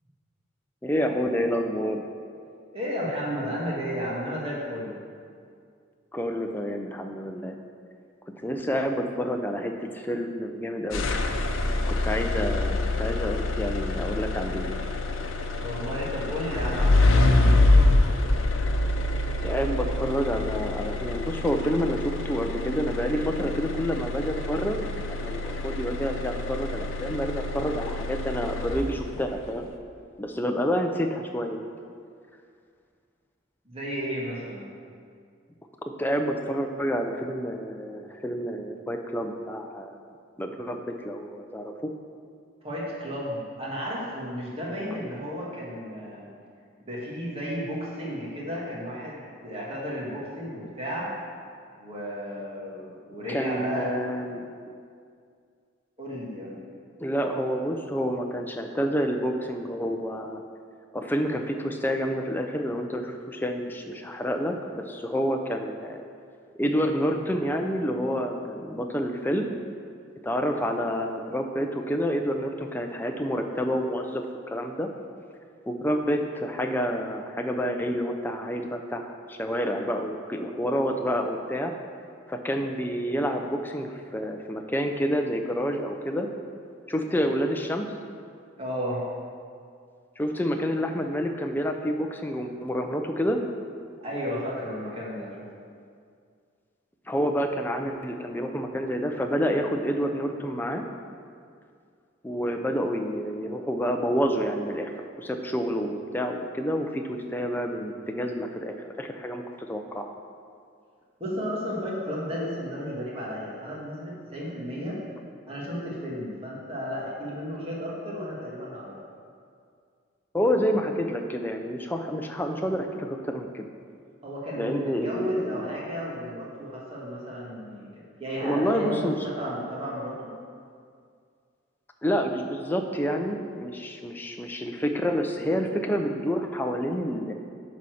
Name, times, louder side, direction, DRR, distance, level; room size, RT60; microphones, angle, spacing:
voice 1, 0.8-2.0 6.1-7.6 8.4-11.1 11.9-14.7 19.4-24.8 25.1-29.7 30.2-31.6 35.8-39.9 40.4-40.8 41.0-41.9 53.3-54.4 57.0-60.4 60.9-66.0 66.6-69.5 70.2-74.9 75.7-81.7 82.3-86.3 86.9-87.9 90.2-93.4 97.1-100.8 102.2-109.4 109.7-110.1 120.3-123.7 124.6-125.8 128.4-129.2 132.0-137.3, equal, 10° left, 4 dB, 0.5 m, -28 dB
voice 2, 2.7-4.9 15.6-17.9 33.7-34.7 42.6-46.3 46.8-51.1 51.8-53.9 56.0-56.6 88.6-89.1 94.0-95.5 111.2-115.0 115.5-119.0 124.2-127.9 128.2-130.3, equal, 30° right, -5 dB, 1.8 m, -33 dB
sound 1, 10.9-29.2, left 2 dB, 85° left, 0.7 m, -26 dB
9.6 x 4.2 x 6.4 m, 2.2 s
head